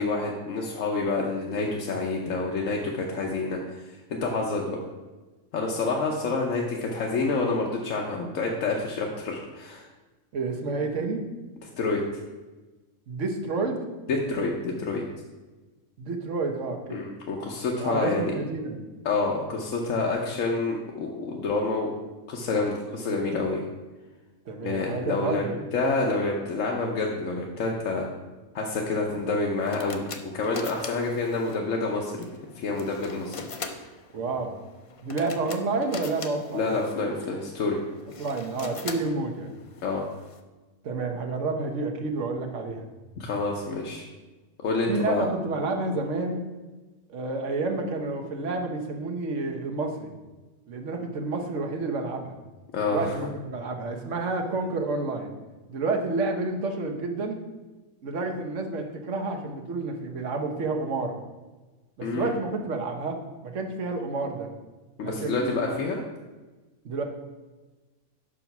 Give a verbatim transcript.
واحد من صحابي بعد نهايته سعيدة ودي نهايته كانت حزينة. انت حظك بقى. انا الصراحة الصراحة نهايتي كانت حزينة وانا مرضتش عنها وتعبت اخر شابتر. إيه اسمها ايه تاني؟ ديترويت. ديسترويد. ديترويت ديترويت. ديترويد اه اوكي. مم. وقصتها عرفت يعني المدينة. اه قصتها اكشن و- ودراما وقصة جامدة، قصة جميلة أوي. تمام اه يعني ده لو حلو. لعبتها لو لعبت تلعبها بجد، لو لعبتها انت حاسة كده هتندمج معاها أوي. وكمان أحسن حاجة فيها إنها مدبلجة مصري، فيها مدبلج مصري. واو، دي لعبة اونلاين ولا لعبة لا لا، اوفلاين؟ فلاين فلاين ستوري. اوفلاين اه ستوري مود يعني. اه. تمام هجربها دي اكيد واقول لك عليها. خلاص ماشي. قول لي في انت لعبة كنت بقى. بلعبها زمان، آه، ايام ما كانوا في اللعبة بيسموني المصري، لان انا كنت المصري الوحيد اللي بلعبها اه. وقت ما كنت بلعبها. اسمها كونكر اونلاين. دلوقتي اللعبة دي انتشرت جدا لدرجة ان الناس بقت تكرهها عشان بتقول ان في بيلعبوا فيها قمار. بس وقت ما كنت بلعبها ما كانش فيها القمار ده. بس دلوقتي بقى فيها. دلوقتي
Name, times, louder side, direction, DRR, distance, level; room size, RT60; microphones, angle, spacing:
voice 1, 0.0-4.8 5.5-9.9 11.8-12.0 14.1-15.0 16.9-18.3 19.0-21.9 22.3-23.7 24.6-25.4 25.7-28.1 28.5-30.1 30.3-33.5 36.5-37.8 39.8-40.1 43.2-44.0 44.6-45.3 52.7-53.3 62.0-62.3 65.0-66.0, left 3 dB, 80° left, -1 dB, 1.2 m, -28 dB
voice 2, 10.3-11.2 13.1-13.8 16.0-17.0 17.8-18.8 24.5-25.6 34.1-34.6 35.0-36.7 38.2-39.5 40.8-42.8 44.9-46.4 47.1-50.1 50.7-52.4 52.9-55.3 55.7-57.4 58.0-61.2 62.0-63.2 63.4-64.5 65.0-65.7 66.8-67.0, right 3 dB, 70° right, 3 dB, 1.3 m, -29 dB
sound 1, 29.2-40.4, left 4 dB, 55° left, 0.3 m, -42 dB
5.7 x 5.0 x 5.8 m, 1.2 s
omnidirectional pair, 1.3 m